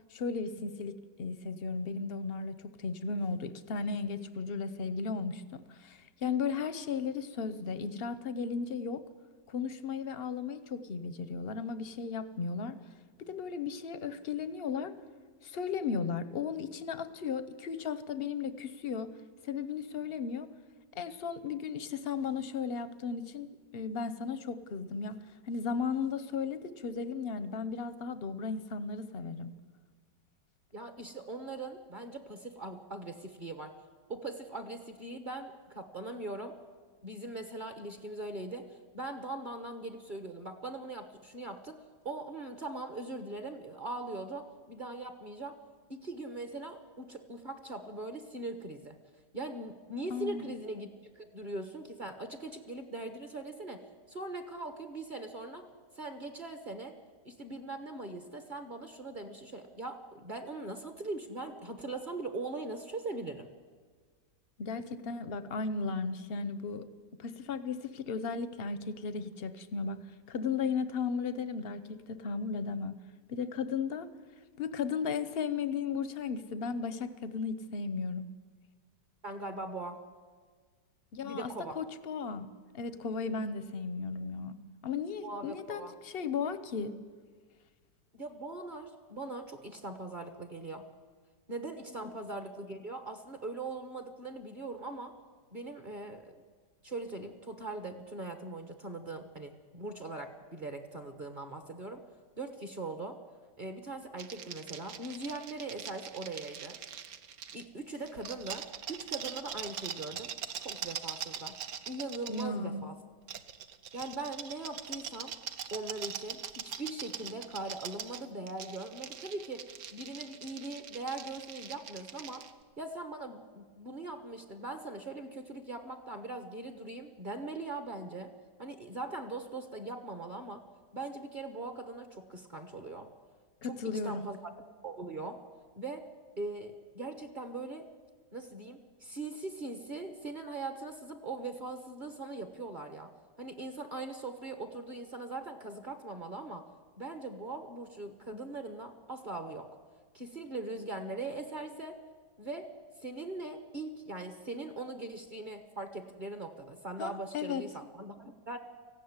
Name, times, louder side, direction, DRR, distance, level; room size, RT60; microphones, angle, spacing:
voice 1, 0.1-9.0 9.5-12.8 13.2-14.9 15.4-19.1 19.4-20.5 20.9-23.5 23.7-25.2 25.5-29.5 50.1-50.6 64.6-66.9 67.2-70.0 70.3-73.0 73.3-74.1 74.6-78.3 81.1-81.5 81.7-84.5 84.8-86.9 112.3-112.9 133.6-134.3 157.0-157.6, left 5 dB, 45° left, 13 dB, 0.8 m, -35 dB
voice 2, 30.7-33.7 34.1-36.5 37.0-41.8 42.0-45.6 45.9-49.0 49.3-50.9 51.1-53.8 54.1-55.6 56.0-56.9 57.2-63.5 79.2-80.0 81.2-81.8 85.2-85.9 88.1-90.8 91.5-95.1 95.5-96.3 96.8-102.0 102.4-103.2 103.6-106.8 107.5-111.6 111.9-113.0 113.9-115.3 115.7-119.7 119.9-122.4 122.8-128.3 128.6-130.6 130.9-133.1 133.6-134.5 134.8-135.4 135.7-136.0 136.4-137.9 138.3-143.1 143.4-146.6 147.0-149.7 150.1-152.0 152.4-152.7 153.0-158.6, right 2 dB, 30° right, 7 dB, 1.2 m, -41 dB
Shaking Dice, 104.2-107.6 108.1-112.5 113.3-122.5, right 8 dB, 60° right, 1.3 m, -42 dB
18.5 x 15.5 x 9.6 m, 1.5 s
omnidirectional pair, 1.9 m